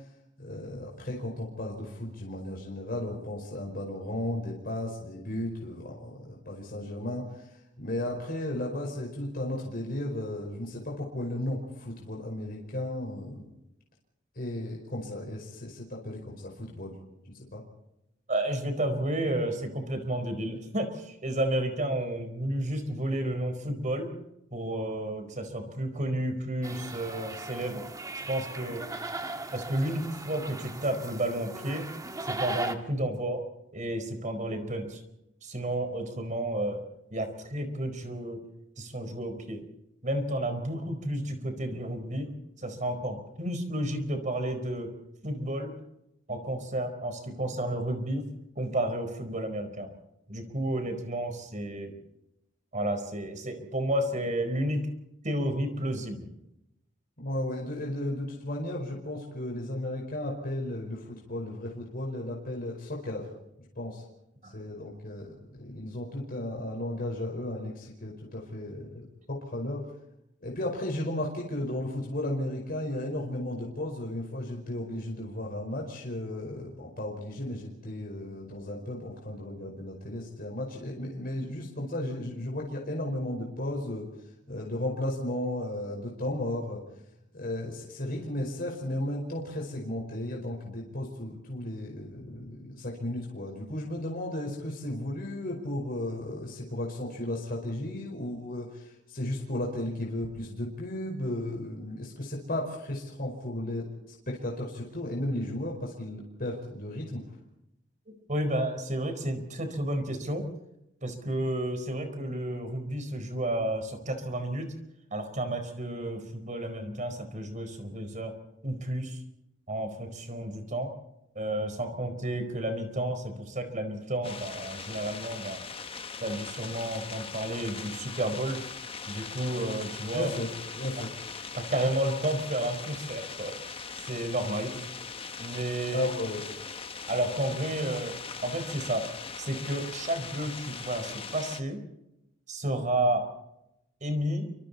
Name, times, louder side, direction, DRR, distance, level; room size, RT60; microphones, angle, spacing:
voice 1, 0.4-13.5 14.3-16.9 17.2-17.6 57.2-63.3 63.7-64.0 64.5-69.8 70.4-84.1 84.5-86.8 87.3-107.2 130.1-131.1 135.9-136.4, left 1 dB, 50° left, -1 dB, 5.1 m, -34 dB
voice 2, 18.3-24.1 24.5-27.9 28.3-28.8 29.5-31.9 32.2-33.4 33.7-35.0 35.4-36.8 37.1-38.4 38.8-39.6 40.0-44.9 45.2-45.7 46.3-48.3 48.6-49.9 50.3-51.9 52.7-54.8 55.2-56.3 64.4-64.5 108.3-110.5 111.0-114.7 115.1-118.3 118.6-119.2 119.7-120.9 121.3-125.6 126.2-128.6 129.1-130.3 131.0-131.1 131.5-133.5 134.0-134.9 135.4-136.1 137.1-138.2 138.4-139.1 139.4-141.8 142.5-143.3 144.0-144.5, right 1 dB, 40° right, 7 dB, 4.5 m, -31 dB
sound 1, 26.6-32.8, right 2 dB, 20° right, 1.8 m, -38 dB
sound 2, 124.2-141.6, left 5 dB, 30° left, 1.4 m, -40 dB
29.0 x 25.5 x 4.3 m, 0.85 s
head